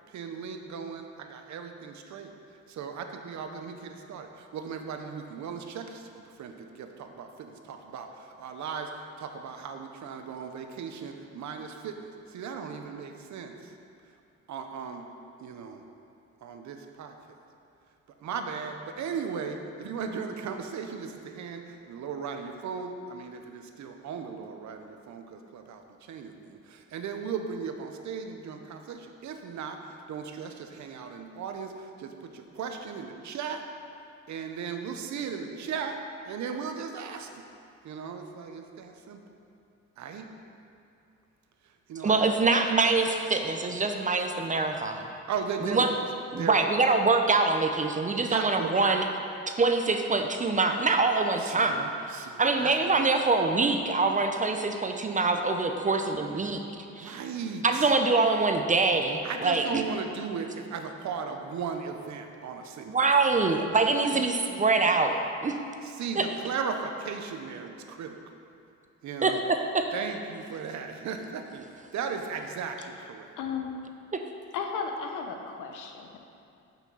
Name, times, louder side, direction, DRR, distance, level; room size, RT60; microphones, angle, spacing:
voice 1, 0.0-2.3 2.7-8.9 9.2-13.7 14.5-15.1 15.4-15.8 16.4-17.2 18.2-33.6 34.3-36.0 36.2-37.4 37.8-39.2 40.0-40.3 41.6-42.3 45.3-46.1 46.4-46.6 48.2-49.0 51.4-53.1 57.0-57.9 59.2-63.0 64.0-64.3 65.8-68.2 69.0-69.4 69.9-73.3, right 6 dB, 70° right, 5 dB, 0.9 m, -37 dB
voice 2, 42.0-45.1 45.6-45.9 46.3-49.1 49.5-51.9 52.1-56.6 57.0-57.2 57.6-59.8 62.9-65.2 65.4-65.5 66.2-66.3 69.2-69.8 74.1-74.2, right 3 dB, 25° right, 5 dB, 0.6 m, -24 dB
voice 3, 73.4-73.7 74.5-76.2, left 5 dB, 85° left, 4 dB, 0.9 m, -34 dB
5.9 x 5.8 x 6.9 m, 2.6 s
cardioid pair, 90°, 30 cm